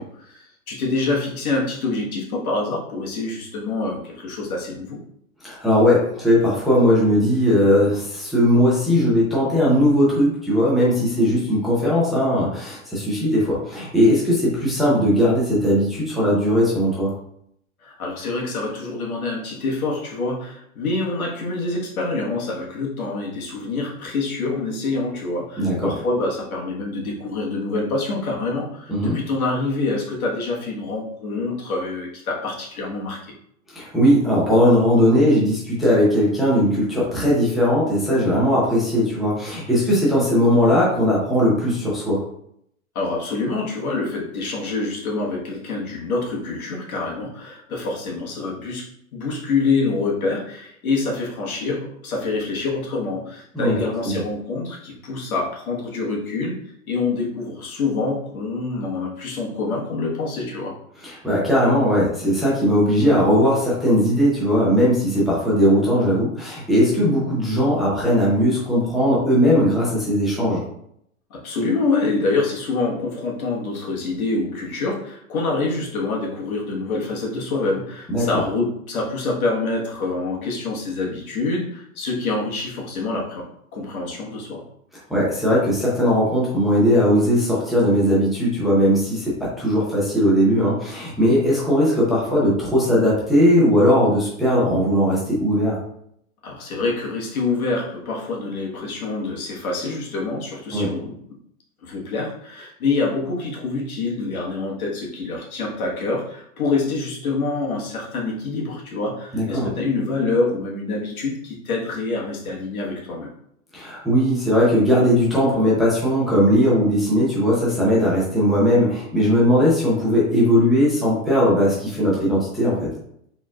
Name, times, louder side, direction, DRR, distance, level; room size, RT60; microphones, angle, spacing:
voice 1, 0.0-5.0 17.8-33.3 42.9-56.6 56.9-60.7 71.3-84.6 96.4-101.1 101.8-113.3, left 3 dB, 85° left, -2 dB, 1.6 m, -26 dB
voice 2, 5.4-17.1 25.6-25.9 28.9-29.1 33.7-42.2 53.5-53.8 54.0-54.2 61.0-70.6 78.1-78.4 85.1-95.8 100.7-100.9 109.3-109.7 113.7-122.9, equal, ahead, -7 dB, 0.7 m, -18 dB
4.7 x 3.8 x 2.4 m, 0.71 s
hypercardioid pair, 150°, 42 cm